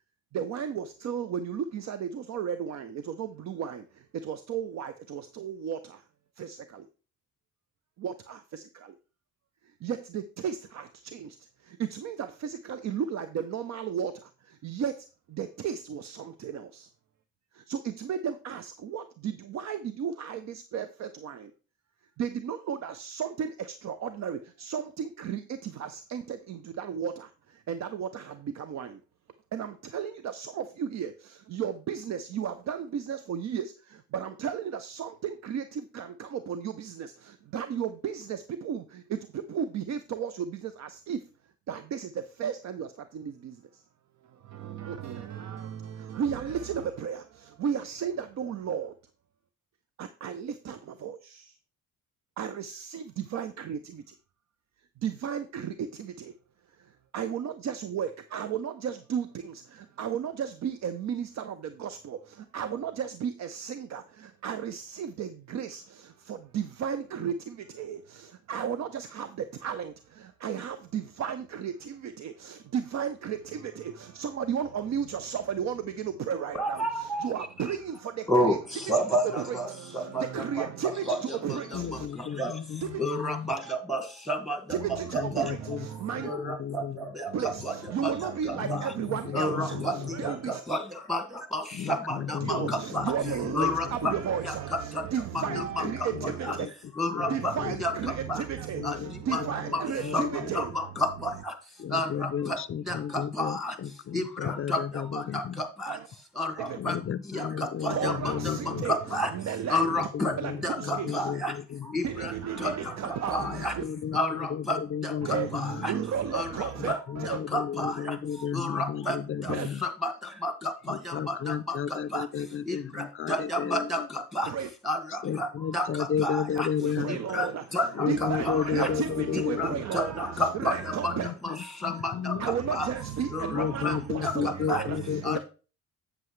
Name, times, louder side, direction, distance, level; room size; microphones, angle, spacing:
voice 1, 0.3-6.0 6.4-6.9 8.0-9.0 9.8-11.4 11.6-16.9 17.5-21.5 22.2-29.0 29.5-41.2 41.7-43.8 44.3-49.0 50.0-51.6 52.4-54.1 55.0-56.3 56.8-78.8 79.4-82.1 82.8-83.0 84.7-86.3 87.3-90.6 92.4-96.7 97.2-101.0 105.9-106.1 106.6-106.8 107.9-111.3 112.0-113.8 115.2-117.4 119.5-119.7 124.4-124.7 126.8-131.3 132.4-135.4, right 8 dB, 60° right, 0.7 m, -34 dB
voice 2, 76.5-77.3 78.3-79.7 79.9-85.5 86.2-87.7 88.0-88.9 89.3-93.1 93.5-94.1 94.4-94.5 94.9-95.1 95.3-95.4 95.8-96.1 96.4-96.6 97.0-97.5 97.8-98.4 98.8-99.4 99.7-99.8 100.1-100.2 100.5-101.6 101.9-103.8 104.1-106.0 106.3-107.0 107.2-109.3 109.7-110.4 110.6-113.7 114.1-115.9 116.3-117.0 117.3-119.5 119.8-122.3 122.7-124.5 124.8-126.7 127.1-128.9 129.3-131.1 131.4-132.9 133.3-134.0 134.2-134.8 135.2-135.4, equal, ahead, 1.7 m, -31 dB
voice 3, 81.7-82.9 83.2-83.5 85.2-85.8 86.4-87.0 88.6-88.8 89.5-90.1 91.7-93.0 95.5-95.9 96.2-96.3 96.6-96.7 97.1-97.3 97.6-97.7 98.8-99.1 99.4-99.5 100.0-100.3 101.8-105.6 106.8-108.8 109.8-111.8 113.5-115.8 116.9-119.8 120.9-124.1 125.2-127.2 128.0-129.8 131.2-131.3 131.8-132.5 133.5-135.4, left 8 dB, 45° left, 0.5 m, -33 dB
8.0 x 7.7 x 3.2 m
cardioid pair, 90°, 30 cm